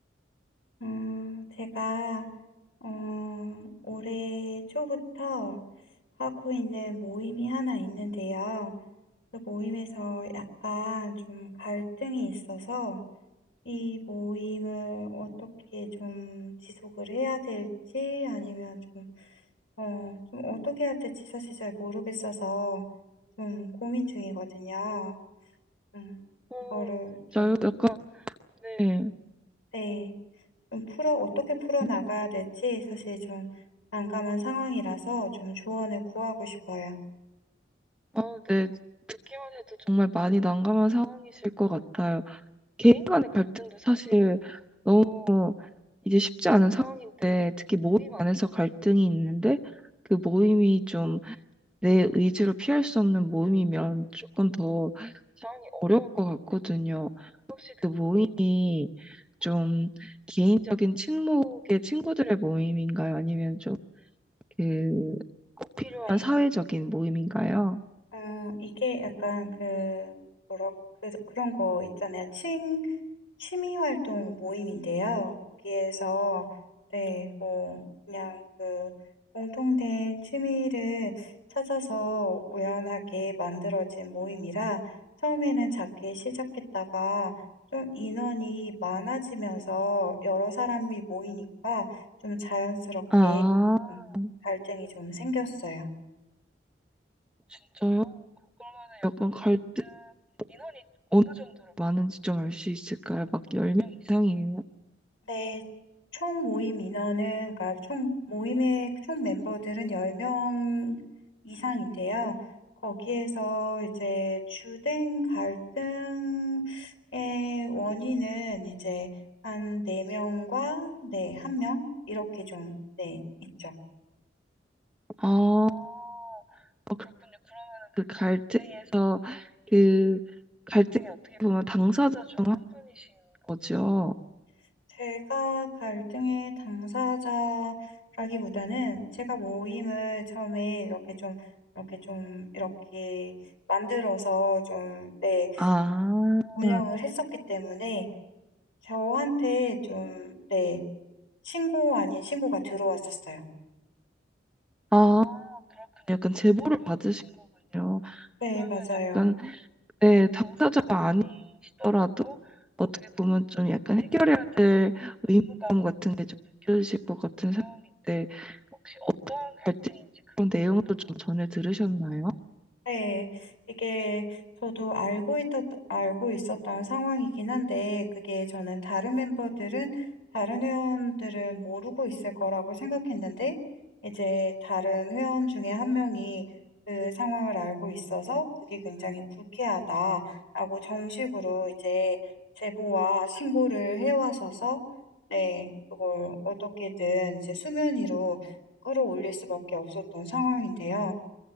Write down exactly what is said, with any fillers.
음, 제가, 어, 올해 초부터 하고 있는 모임이 하나 있는데요. 그 모임에서 약간 좀 갈등이 있어서 이 모임을 어떻게 좀 지속을 해야 될지 아니면 좀, 어, 좀 어떻게 해야 될지 사실 잘 모르겠어서 좀 고민 중이거든요. 음, 이거를 진짜요? 좀, 약간 네. 네. 좀 풀어 어떻게 풀어나가야 될지 사실 좀 난감한 상황이라서 좀 조언을 구하고 싶어요. 아 네. 듣기만 해도 정말 많이 난감한 상황이실 것 같아요. 개인 간의 갈등도 사실 너무 이제 쉽지 않은 상황인데 특히 모임 안에서 갈등이 있는데 그 모임이 좀 내 의지로 피할 수 없는 모임이면 쪼끔 더 상황이 어려울 것 같거든요. 혹시 그 모임이 좀 개인적인 친목의 친구들의 모임인가요? 아니면 좀 그 꼭 필요한 사회적인 모임인가요? 어 이게 약간 그 뭐라 그래서 그런 거 있잖아요. 친 취미 활동 모임인데요. 거기에서 네 뭐 그냥 그 공통된 취미를 찾아서 우연하게 만들어진 모임이라 처음에는 작게 시작했다가 좀 인원이 많아지면서 여러 사람이 모이니까 좀 자연스럽게 아 좀 갈등이 좀 생겼어요. 진짜요? 그러면은 약간 갈등 인원이 어느 정도로 많은지 좀 알 수 있을까요? 막 열 명 이상이에요? 네. 총 모임 인원은 그러니까 총 모임의 총 멤버들은 열 명 이상인데요. 거기에서 이제 주된 갈등의 원인은 이제 한 네 명과 네 한 명 이렇게 좀 네 있죠. 아. 어 그렇군요. 그러면은 그 갈등에서 그 갈등이 어떻게 보면 당사자 중 한 분이신 거죠? 제가 갈등의 당사자라기보다는 제가 모임을 처음에 이렇게 좀 이렇게 좀 이렇게 만들어서 좀 네 아. 운영을 했었기 때문에 저한테 좀 네 신고 아닌 신고가 들어왔었어요. 아 그렇군요. 약간 제보를 받으신 거군요. 네 그러면 약간 맞아요. 네 당사자가 아니시더라도 어떻게 보면 좀 약간 해결해야 될 의무감 같은 게 좀 느껴지실 것 같은 상황인데 혹시 어떤 갈등인지 그런 내용도 좀 전해 들으셨나요? 네. 이게 저도 알고 있었 알고 있었던 상황이긴 한데 그게 저는 다른 멤버들은 다른 회원들은 모르고 있을 거라고 생각했는데 이제 다른 회원 중에 한 명이 그 상황을 알고 있어서 "그게 굉장히 불쾌하다."라고 정식으로 이제 제보와 신고를 해 왔어서 네 그걸 어떻게든 이제 수면 위로 끌어올릴 수밖에 없었던 상황인데요.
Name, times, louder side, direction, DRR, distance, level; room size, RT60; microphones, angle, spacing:
voice 1, 0.8-2.3 2.8-5.6 6.2-8.7 9.5-13.0 13.6-15.5 15.7-17.7 17.9-19.0 19.8-22.8 23.4-25.1 25.9-26.2 26.7-27.5 29.7-30.1 30.7-33.4 33.9-37.0 66.0-66.3 68.1-70.1 70.5-70.7 71.0-72.8 73.4-75.3 75.6-76.5 76.9-77.8 78.1-78.9 79.3-84.9 85.2-86.4 86.7-87.3 87.7-93.4 93.8-94.0 94.4-95.9 105.3-105.6 106.1-111.0 111.4-112.4 112.8-119.1 119.4-121.8 122.1-123.2 123.6-123.7 135.0-137.7 138.2-141.3 142.1-143.3 143.7-145.7 146.6-148.1 148.8-150.8 151.4-153.4 158.4-159.3 172.9-173.5 173.8-175.6 175.9-180.0 180.3-183.5 184.0-186.4 186.9-192.2 192.6-194.8 195.3-195.7 196.0-198.4 198.8-201.1, left 2 dB, 90° left, 2 dB, 4.5 m, -31 dB
voice 2, 26.5-26.9 27.3-28.0 28.6-29.1 38.1-38.7 39.3-41.3 41.6-42.4 42.8-44.6 44.9-45.5 46.1-49.6 50.1-51.3 51.8-54.0 54.4-55.1 55.4-57.1 57.6-58.9 59.4-63.8 64.6-65.2 65.8-67.8 93.1-94.3 97.8-98.1 98.6-100.1 100.6-100.7 101.1-101.5 101.8-104.6 125.2-126.4 127.5-127.8 128.1-129.4 129.7-130.2 130.7-133.0 133.5-134.1 145.6-146.8 154.9-155.6 156.1-157.2 157.7-158.3 159.1-159.6 160.0-161.2 161.8-162.4 162.8-162.9 163.2-166.1 166.7-167.8 168.1-168.6 168.8-169.7 170.4-170.8 171.2-172.3, equal, 5° right, 6 dB, 0.8 m, -25 dB
25.5 x 22.5 x 7.6 m, 0.99 s
head